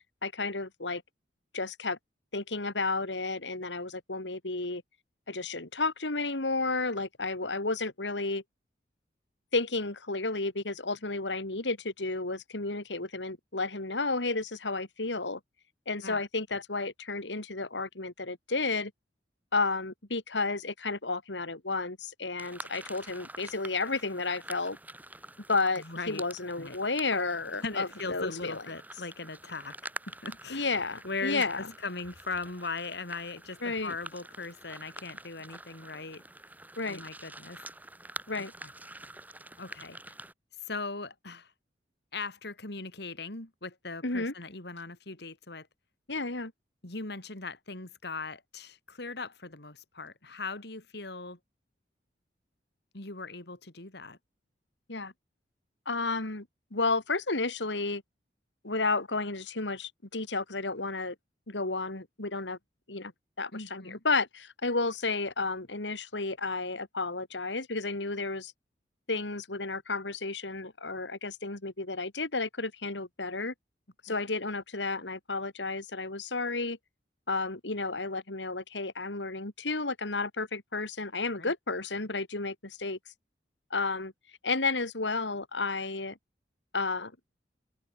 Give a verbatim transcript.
I kind of like just kept thinking about it, and then I was like, well, maybe I just shouldn't talk to him anymore. Like I w- I wasn't really thinking clearly because ultimately what I needed to do was communicate with him and let him know, hey, this is how I feel. And so Mm, I think that's why it turned into the argument that it did, um, because it kind of all came out at once. And I told him basically everything that I felt, but he right, wasn't right. aware And it of feels a those little bit feelings. like an attack. Yeah, Where is yeah, this coming from? Why am I just a right, horrible person? I can't do anything right. Oh right, my goodness. right. Okay. So after communicating with the Hmm. person that you went on a few dates with, Yeah, yeah. you mentioned that things got cleared up for the most part. How do you feel you were able to do that? Yeah. Um, well, first initially, without going into too much detail, because I don't want to go on, we don't have, you know, that much time here. Mhm. But I will say, um, initially, I apologized because I knew there was things within our conversation, or I guess things maybe that I did that I could have handled better. So Okay. I did own up to that, and I apologized that I was sorry. Um, you know, I let him know, like, hey, I'm learning too. Like, I'm not a perfect person. I am a Right. good person, but I do make mistakes. Um, and then as well, I um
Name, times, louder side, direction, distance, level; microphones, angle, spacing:
voice 1, 0.2-1.0 1.5-2.0 2.3-4.8 5.3-8.4 9.5-15.4 15.9-18.9 19.5-24.8 25.5-28.6 30.5-31.6 33.6-34.0 36.8-37.0 38.3-38.5 44.0-44.3 46.1-46.5 54.9-55.1 55.9-56.5 56.7-58.0 58.6-61.1 61.5-62.6 62.9-63.1 63.4-68.5 69.1-73.5 74.0-76.8 77.3-83.0 83.7-84.1 84.4-86.2 86.7-87.1, left 3 dB, 90° left, 2.9 m, -32 dB
sound 1, 22.4-40.3, right 2 dB, 10° right, 4.5 m, -47 dB
voice 2, 25.8-26.2 26.6-26.8 27.6-29.7 30.1-30.7 31.0-36.2 36.8-37.6 38.6-38.7 39.6-40.0 40.6-41.5 42.1-45.7 46.8-51.4 52.9-54.2 63.5-64.0 74.1-74.2 81.4-81.5, left 3 dB, 65° left, 3.3 m, -39 dB
head